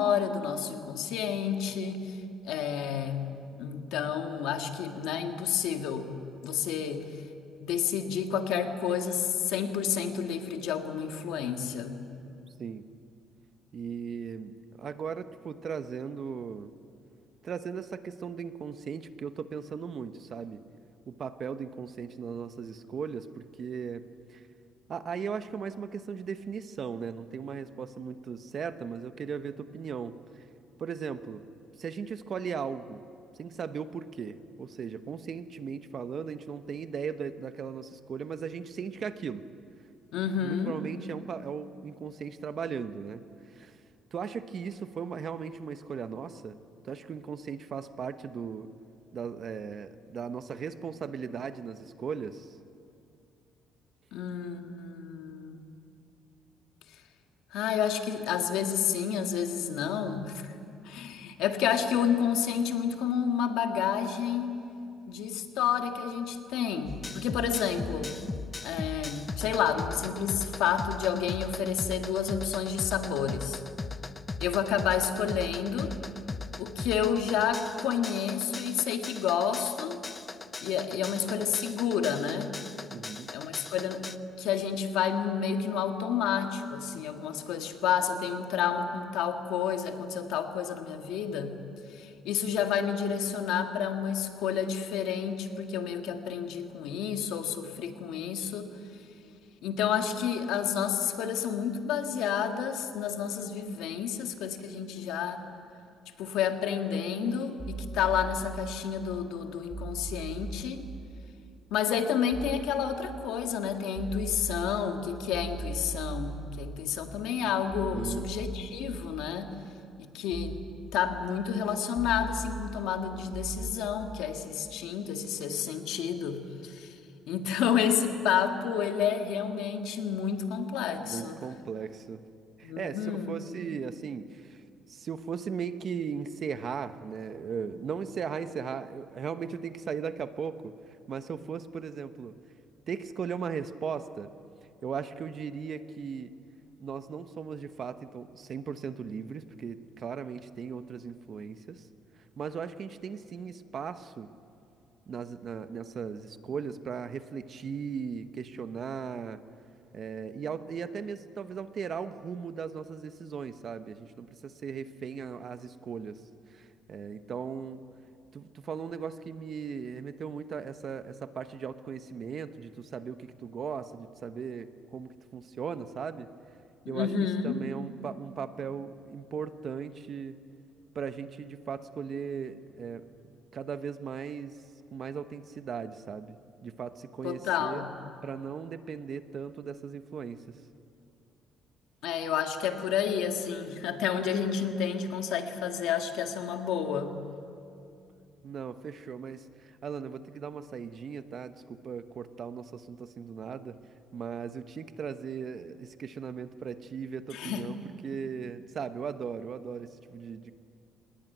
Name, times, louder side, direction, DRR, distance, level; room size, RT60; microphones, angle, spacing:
voice 1, 0.0-3.3 3.6-6.1 6.4-7.1 7.6-12.0 40.1-40.8 54.1-55.6 57.5-60.5 60.8-64.6 65.1-68.2 68.6-73.6 74.4-75.9 76.6-80.0 80.6-82.5 83.3-84.1 84.4-91.6 91.9-98.7 99.6-105.4 106.2-110.8 111.7-119.5 120.0-120.6 120.9-127.0 127.3-131.4 132.6-133.3 176.8-177.5 187.2-187.9 192.0-197.2 207.3-207.7, left 8 dB, 85° left, 5 dB, 2.0 m, -30 dB
voice 2, 13.7-14.5 14.8-16.7 17.4-20.6 21.1-24.4 24.9-30.2 30.8-31.4 31.8-33.0 33.4-39.5 40.4-43.2 43.5-43.8 44.1-46.6 46.8-48.7 49.1-52.6 82.9-83.3 117.9-118.3 131.0-132.2 132.6-134.6 134.9-140.7 141.1-142.3 142.9-144.3 144.8-146.3 146.8-151.8 152.4-154.3 155.1-159.4 159.9-166.2 166.5-167.8 168.3-176.3 176.9-177.1 177.4-180.4 180.9-184.5 184.9-187.8 188.2-190.4 198.4-203.8 204.1-210.6, right 6 dB, 45° right, 11 dB, 1.1 m, -37 dB
sound 1, 66.9-84.2, left 4 dB, 25° left, 0.9 m, -39 dB
sound 2, 107.6-108.6 109.7-110.6 112.3-112.6 114.0-114.6 115.3-116.6 117.7-118.6 120.3-120.6 122.0-122.6 123.3-123.7, right 3 dB, 15° right, 4.9 m, -38 dB
24.5 x 20.0 x 9.4 m, 2.6 s
cardioid pair, 115°, 0 cm